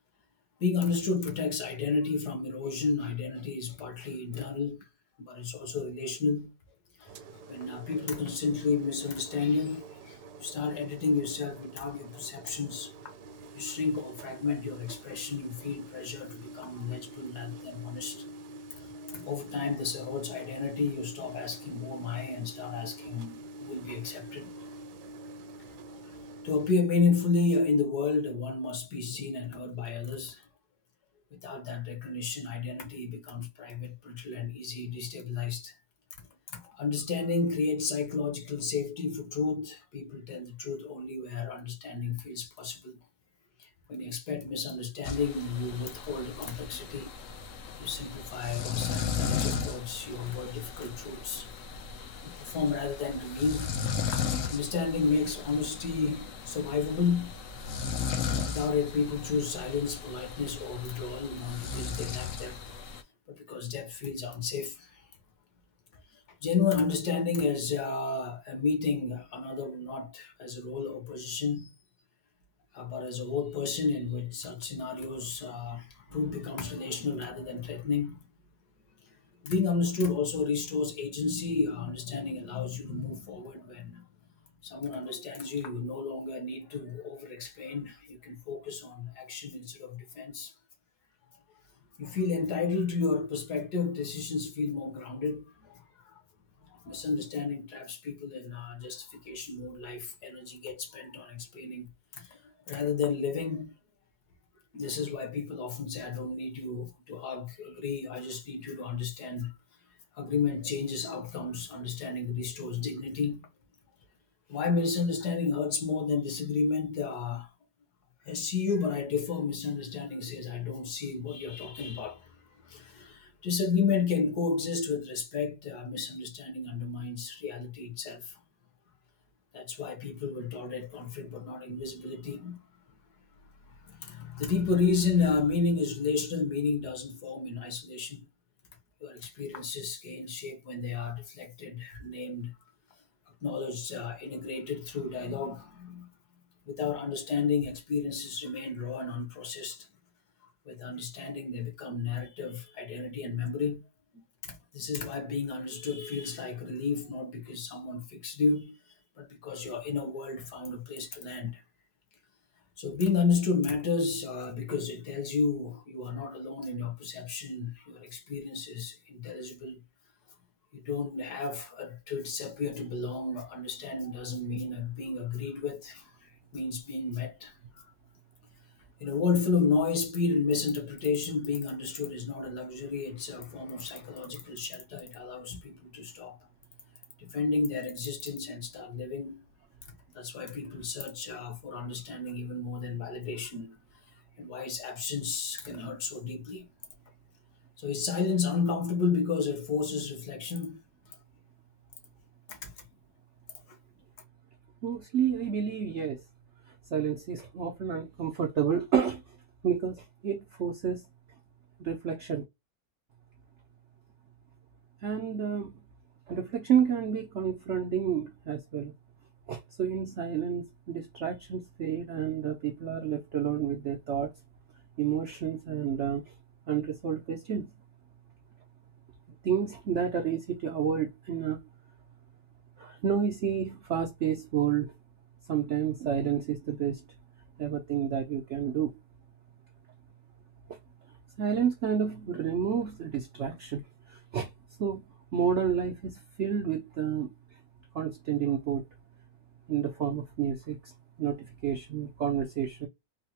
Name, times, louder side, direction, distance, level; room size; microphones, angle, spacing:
voice 1, 0.6-4.9 5.2-6.5 7.0-13.1 13.5-18.3 18.7-24.6 25.8-26.2 26.4-30.5 31.3-35.8 36.5-43.0 43.6-47.1 47.8-51.5 52.2-53.7 54.0-57.3 58.5-62.6 63.3-65.1 66.1-71.7 72.7-78.2 79.1-79.2 79.4-84.1 84.6-90.5 92.0-96.2 96.6-103.7 104.7-109.5 110.1-113.5 114.5-117.5 118.2-122.4 122.6-128.4 129.5-132.6 133.7-138.2 139.0-142.6 143.3-146.1 146.7-149.9 150.7-153.9 154.4-158.8 159.2-161.6 162.8-169.8 170.7-177.9 179.0-186.5 187.2-189.4 190.1-193.8 194.4-196.7 197.8-200.8 202.5-202.7, left 5 dB, 65° left, 1.3 m, -32 dB
sound 1, 7.1-26.7, right 2 dB, 70° right, 1.1 m, -46 dB
sound 2, 45.0-63.0, left 6 dB, 80° left, 0.7 m, -36 dB
voice 2, 204.8-206.2 206.9-209.2 209.6-209.9 210.2-211.0 211.8-212.4 215.0-215.7 216.3-218.9 219.5-224.3 225.0-226.2 226.7-227.7 229.4-231.6 232.8-234.9 235.5-237.0 237.6-238.9 241.4-243.8 244.1-244.5 244.8-245.0 245.3-247.3 247.9-248.8 249.7-250.8 251.2-252.9, right 8 dB, 85° right, 0.6 m, -30 dB
3.9 x 2.1 x 2.8 m
omnidirectional pair, 2.0 m